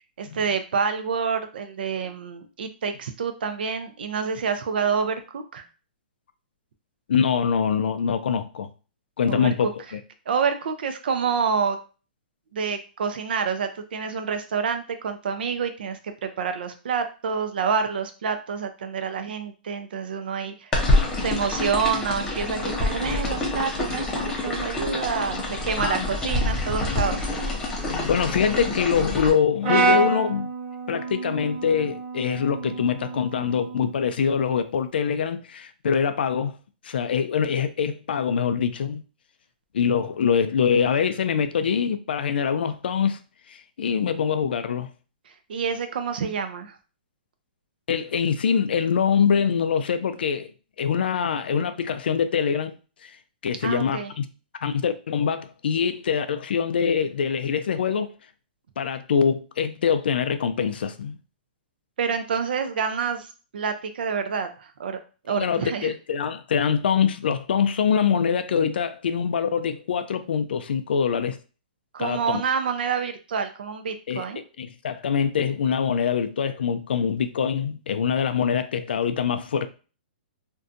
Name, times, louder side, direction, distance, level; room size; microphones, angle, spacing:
voice 1, 0.2-5.6 9.3-9.5 10.3-11.8 12.5-20.7 21.2-27.3 45.3-46.8 53.6-54.1 62.0-65.0 65.3-65.9 71.9-74.4, right 6 dB, 70° right, 0.5 m, -28 dB
voice 2, 7.1-8.7 9.2-10.0 25.8-26.1 27.8-30.5 30.9-36.6 36.8-39.0 39.7-43.2 43.5-44.9 47.9-50.5 50.8-52.7 53.0-53.2 53.4-54.2 54.6-58.1 58.8-61.2 65.3-71.4 72.0-72.4 74.1-74.2 74.6-79.7, left 7 dB, 75° left, 0.4 m, -24 dB
sound 1, 20.7-29.3, left 2 dB, 10° left, 0.6 m, -26 dB
Brass instrument, 29.6-33.9, right 3 dB, 30° right, 0.7 m, -27 dB
2.6 x 2.2 x 2.5 m
hypercardioid pair, 155°, 5 cm